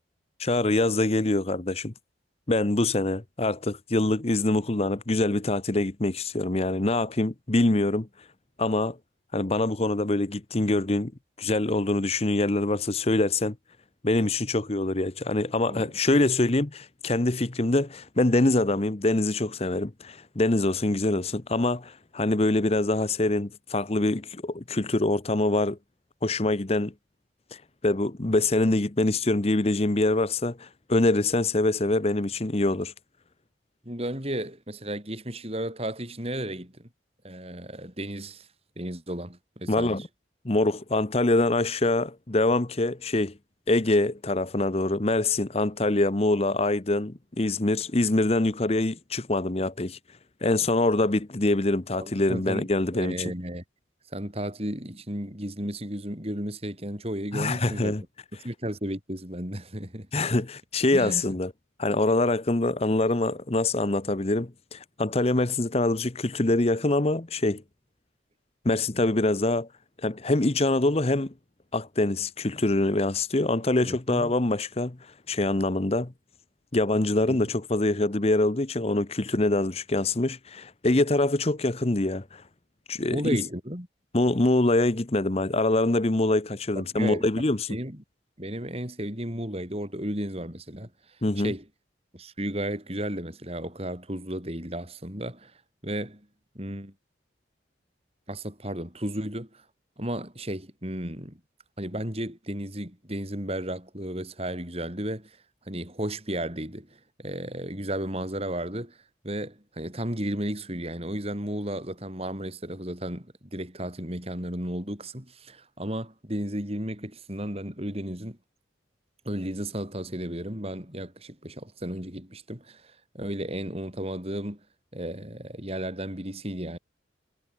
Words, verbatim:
Çağrı yaz da geliyor kardeşim. Ben bu sene artık yıllık iznimi kullanıp güzel bir tatile gitmek istiyorum. Yani ne yapayım bilmiyorum. Ama hani bana bu konuda böyle gittiğin gördüğün güzel olduğunu düşündüğün yerler varsa söylersen benim için çok iyi olur ya. Hani ama e, şöyle söyleyeyim, kendi fikrimde ben deniz adamıyım. Denizi çok severim. Deniz olsun, güzel olsun, ama hani böyle biraz daha serin, farklı bir kültür ortamı var. Hoşuma giden ve bu ve senin de gitmeni istiyorum diyebileceğim bir yer varsa önerirsen seve seve benim için iyi olur. Şimdi önce mesela geçmiş yıllarda tatil için nerelere gittin? Ee, deniz, deniz olan Valla vesaire. moruk, Antalya'dan aşağı devam ke şey Ege tarafına doğru Mersin, Antalya, Muğla, Aydın, İzmir. İzmir'den yukarıya hiç çıkmadım ya pek. En son orada bitti diyebilirim, tatillerim ben, Zaten geldi benim için. ee, sen tatil için gizlenmesi, gözüm, görülmesi gereken çoğu yeri görmüşsün zaten. Nasıl bir tavsiye bekliyorsun benden? Şey aslında, hani oralar hakkında anılarımı nasıl anlatabilirim? Antalya, Mersin zaten az buçuk kültürleri yakın, ama şey, Mersin tabii biraz daha hem, hem İç Anadolu hem Akdeniz kültürünü yansıtıyor. Antalya çok daha bambaşka şey anlamında. Yabancıların da çok fazla yaşadığı bir yer olduğu için onun kültürüne de az buçuk yansımış. Ege tarafı çok yakındı ya. Ç- Muğla'ya İz- gittin mi? Mu- Muğla'ya gitmedim. Aralarında bir Muğla'yı kaçırdım. Bak, Sen evet, Muğla'yı biliyor musun? benim benim en sevdiğim Muğla'ydı. Orada Ölüdeniz var mesela. Hı hı. Şey, suyu gayet güzeldi mesela. O kadar tuzlu da değildi aslında. Ve hmm, aslında pardon, tuzluydu. Ama şey, hmm, hani bence denizi denizin berraklığı vesaire güzeldi ve hani hoş bir yerdeydi. Ee, güzel bir manzara vardı ve hani tam girilmelik suydu yani. O yüzden Muğla, zaten Marmaris tarafı zaten direkt tatil mekanlarının olduğu kısım. Ama denize girmek açısından ben Ölüdeniz'in Ölüdeniz'i sana tavsiye edebilirim. Ben yaklaşık beş altı sene önce gitmiştim. Öyle en unutamadığım e, yerlerden birisiydi yani.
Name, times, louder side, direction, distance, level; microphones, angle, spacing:
voice 1, 0.4-1.9 2.5-8.1 8.6-9.0 9.3-11.1 11.4-13.5 14.0-25.8 26.2-26.9 27.5-32.9 39.7-40.0 40.4-43.3 43.7-50.0 50.4-53.3 57.3-58.0 60.1-61.5 61.8-67.6 68.6-69.7 70.0-71.3 71.7-76.1 76.7-82.4 82.9-83.2 84.1-87.8 91.2-91.5, left 2 dB, 30° left, 0.9 m, -24 dB
voice 2, 33.8-36.9 37.2-38.5 38.8-40.0 52.0-53.6 54.1-58.0 58.4-60.1 60.9-61.3 73.8-74.3 77.3-77.4 83.0-83.9 86.7-87.2 87.7-88.0 88.4-91.6 92.1-95.5 95.8-96.3 96.5-96.9 98.3-99.6 100.0-101.4 101.8-105.4 105.7-109.0 109.2-118.4 119.2-124.6 124.9-126.8, right 1 dB, 30° right, 7.9 m, -34 dB
head